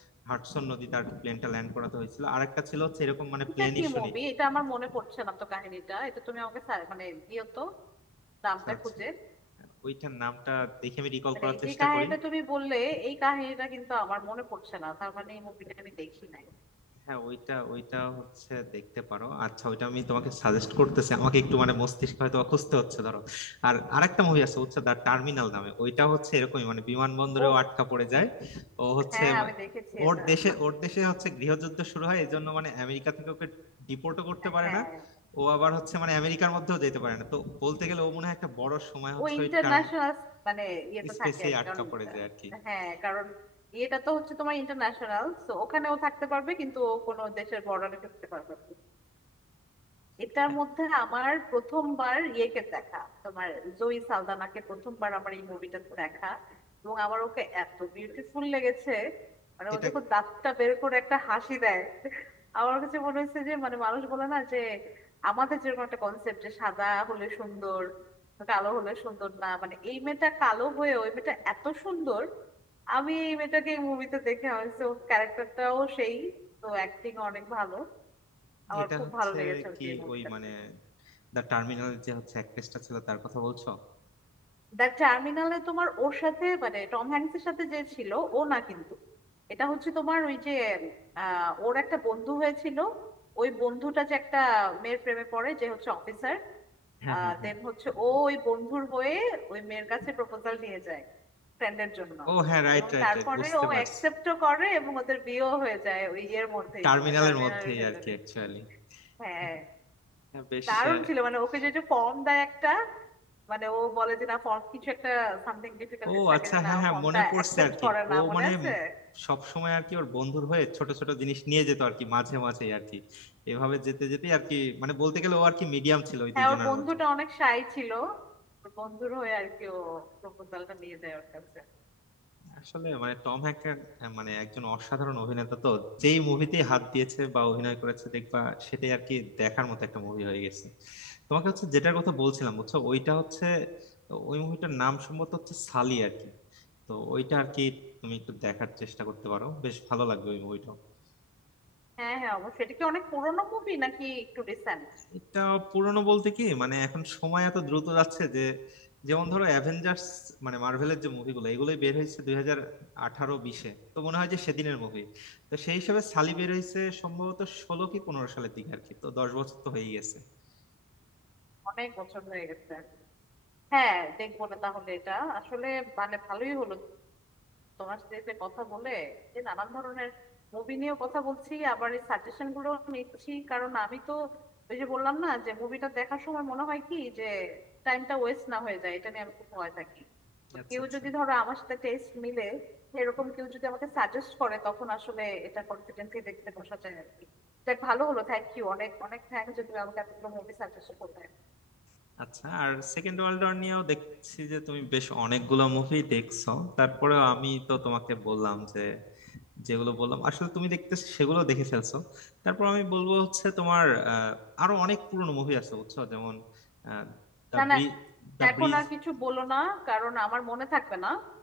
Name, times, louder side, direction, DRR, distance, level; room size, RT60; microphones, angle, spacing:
voice 1, 0.3-4.1 8.7-8.8 9.6-12.1 17.1-27.6 27.9-29.5 30.0-33.5 33.9-34.9 35.3-39.8 41.2-42.5 59.8-59.9 78.7-80.8 81.3-83.8 97.0-97.5 102.3-103.8 106.8-108.7 108.9-109.0 109.4-109.5 110.3-111.0 116.0-118.7 119.2-126.8 132.4-143.7 144.1-146.3 146.9-147.7 148.0-150.8 155.3-158.6 159.0-162.7 163.0-170.1 190.5-190.6 202.2-204.0 204.2-216.4 216.8-217.1 217.5-217.9 218.3-218.8, left 4 dB, 70° left, 12 dB, 1.4 m, -29 dB
voice 2, 3.6-7.7 8.4-9.2 11.3-16.5 27.4-27.5 29.1-30.3 34.4-35.0 39.2-40.1 40.5-42.2 42.5-43.3 43.7-48.4 50.2-56.4 56.8-59.1 59.6-64.8 65.2-67.9 68.5-72.3 72.9-76.3 76.6-77.9 78.7-80.3 84.7-88.9 89.6-93.0 93.4-96.4 97.1-101.0 101.6-102.3 102.7-107.9 109.2-109.7 110.7-112.9 113.5-116.1 116.4-118.9 126.4-128.2 128.8-131.4 152.0-154.9 171.7-172.8 173.7-176.8 177.8-180.1 180.5-184.3 184.7-187.6 187.9-189.8 190.7-192.6 192.9-197.1 197.7-200.7 201.0-201.3 217.6-217.8 218.4-221.2, left 1 dB, ahead, 7 dB, 2.0 m, -31 dB
29.0 x 19.0 x 9.3 m, 0.74 s
head